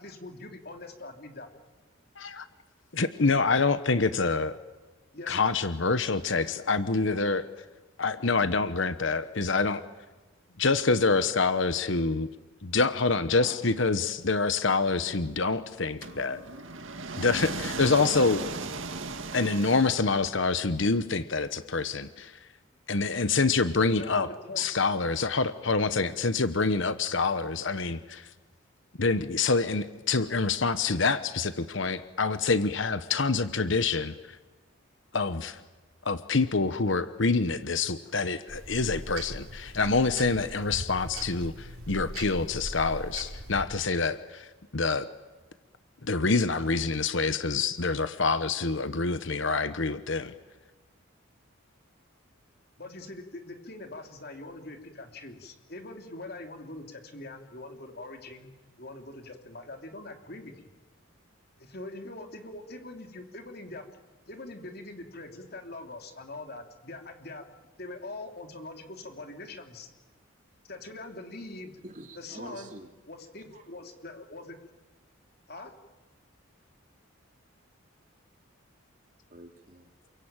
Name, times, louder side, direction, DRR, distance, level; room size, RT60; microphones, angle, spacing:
voice 1, 0.0-1.5 5.1-5.4 13.3-13.6 24.0-24.6 52.8-60.7 61.6-67.4 67.8-69.9 70.6-71.7 72.1-72.7 73.1-74.6 75.5-75.7, left 2 dB, 45° left, 5 dB, 3.2 m, -43 dB
voice 2, 2.2-2.5 2.9-4.6 5.3-7.5 8.0-9.8 10.6-12.3 12.6-16.4 17.2-18.4 19.3-22.4 22.9-24.3 24.6-28.3 29.0-34.4 35.1-35.6 36.0-44.5 44.7-45.1 46.0-50.3, left 4 dB, 65° left, 12 dB, 1.1 m, -26 dB
sound 1, 16.0-20.4, right 3 dB, 70° right, 2.1 m, -36 dB
sound 2, 38.5-43.7, right 1 dB, 85° right, 4.9 m, -40 dB
voice 3, 71.8-72.9 73.5-73.7 79.3-80.1, right 1 dB, 40° right, 5 dB, 2.5 m, -47 dB
28.5 x 22.5 x 9.0 m, 1.2 s
head